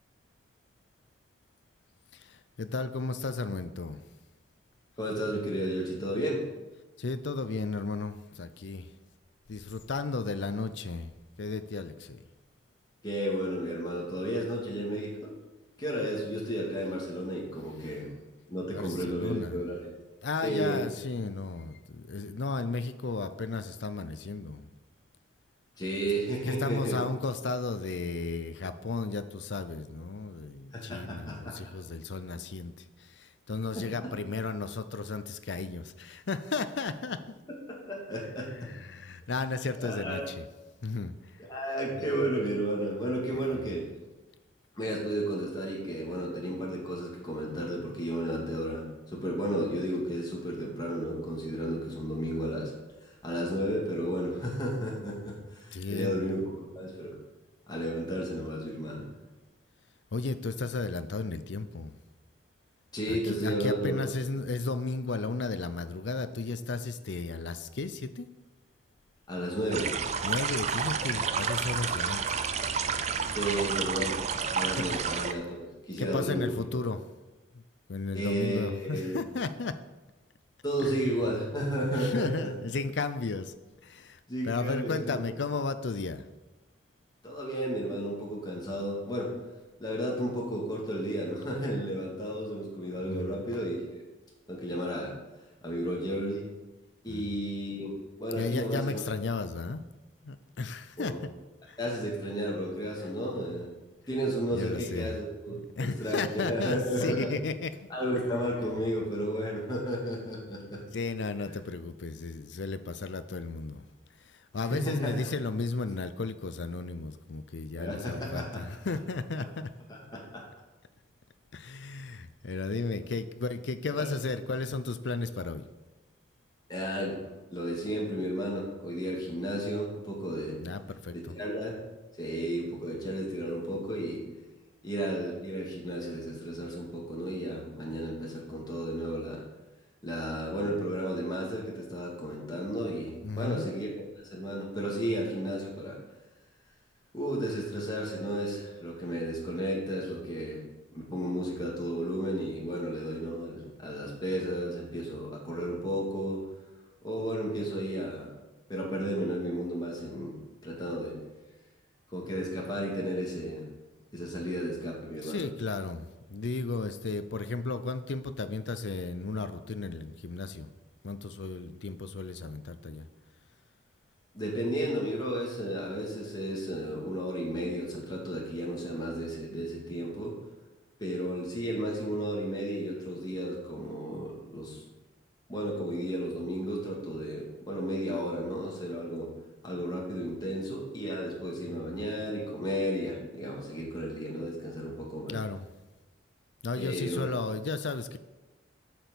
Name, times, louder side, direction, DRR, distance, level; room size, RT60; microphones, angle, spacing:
voice 1, 2.1-4.0 7.0-8.9 9.5-11.1 11.4-12.2 18.7-19.6 20.2-24.7 26.5-37.2 38.6-40.5 40.8-41.1 43.5-43.6 55.7-56.4 60.1-62.0 63.1-68.3 70.2-72.4 74.8-75.2 76.0-77.0 77.5-77.6 77.9-79.8 80.8-80.9 81.9-83.5 83.8-84.2 84.4-86.3 93.0-93.4 97.1-97.4 98.4-99.8 100.2-101.1 101.7-101.8 104.5-105.2 105.5-107.9 110.9-113.8 114.3-119.7 121.5-125.6 130.6-131.4 143.2-143.7 165.2-170.7 171.0-173.0 191.6-192.0 195.3-195.7 196.6-198.2, left 3 dB, 70° left, 11 dB, 0.6 m, -34 dB
voice 2, 5.0-6.4 13.0-15.3 15.8-18.1 18.5-19.9 20.4-20.8 25.8-27.1 30.7-31.5 33.7-33.9 37.7-38.7 39.8-40.3 41.5-43.9 44.8-52.7 53.0-57.2 57.7-59.1 62.9-64.1 69.3-69.9 73.3-74.2 74.5-76.5 78.1-79.2 80.6-82.5 84.3-85.2 87.2-89.3 89.8-94.0 94.5-95.1 95.6-96.4 97.0-97.9 98.2-99.0 101.0-101.2 101.8-103.7 104.1-107.4 107.9-110.8 111.5-111.6 114.7-115.3 117.8-118.6 119.9-120.4 123.9-124.1 126.7-127.2 127.5-130.6 131.1-131.8 132.2-134.2 134.8-139.4 140.0-143.9 144.3-146.0 147.1-150.6 150.9-156.4 157.0-158.3 158.7-160.4 160.6-161.2 162.1-163.6 164.1-165.5 174.3-180.3 181.0-184.8 185.5-189.3 189.6-195.4 196.8-197.3, equal, 20° left, -3 dB, 2.2 m, -33 dB
sound 1, 69.7-75.3, right 6 dB, 35° right, 0.5 m, -30 dB
8.6 x 6.1 x 7.0 m, 1.1 s
head